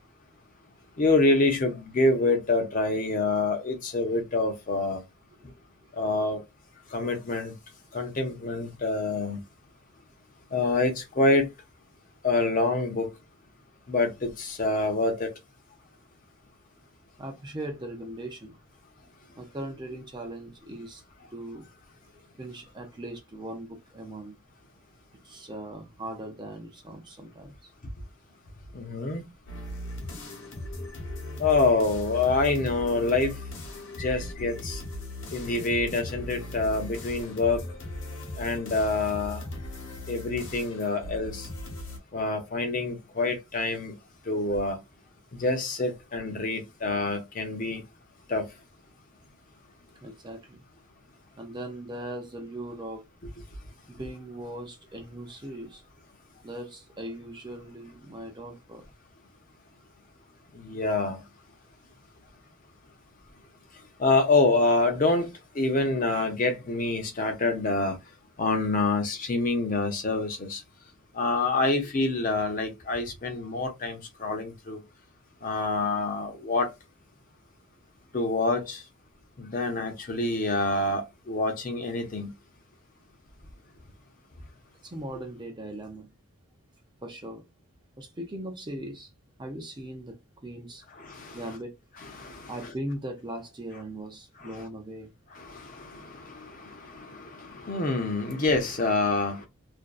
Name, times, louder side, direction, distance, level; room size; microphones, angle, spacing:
voice 1, 1.0-5.0 5.9-6.4 6.9-7.5 7.9-9.4 10.5-11.5 12.2-13.1 13.9-15.3 28.7-29.3 31.4-33.4 34.0-34.8 35.3-37.7 38.4-39.4 40.1-41.5 42.1-43.9 44.3-44.8 45.3-47.8 48.3-48.4 60.5-61.2 64.0-65.3 65.5-68.0 68.4-70.6 71.1-74.8 75.4-76.7 78.1-78.8 79.4-82.3 91.0-91.4 92.1-92.7 94.4-94.6 95.3-99.5, left 3 dB, 40° left, 0.5 m, -26 dB
voice 2, 17.2-18.6 19.4-21.0 21.3-21.7 22.4-24.4 25.2-27.7 30.2-30.6 44.3-44.5 50.0-50.6 51.4-53.0 53.9-55.8 56.4-58.8 84.8-86.1 87.0-87.4 88.0-89.1 89.4-90.8 91.3-91.8 92.5-95.1, right 1 dB, 20° right, 0.4 m, -39 dB
sound 1, 29.5-42.0, left 1 dB, 60° left, 0.9 m, -38 dB
2.5 x 2.2 x 2.2 m
head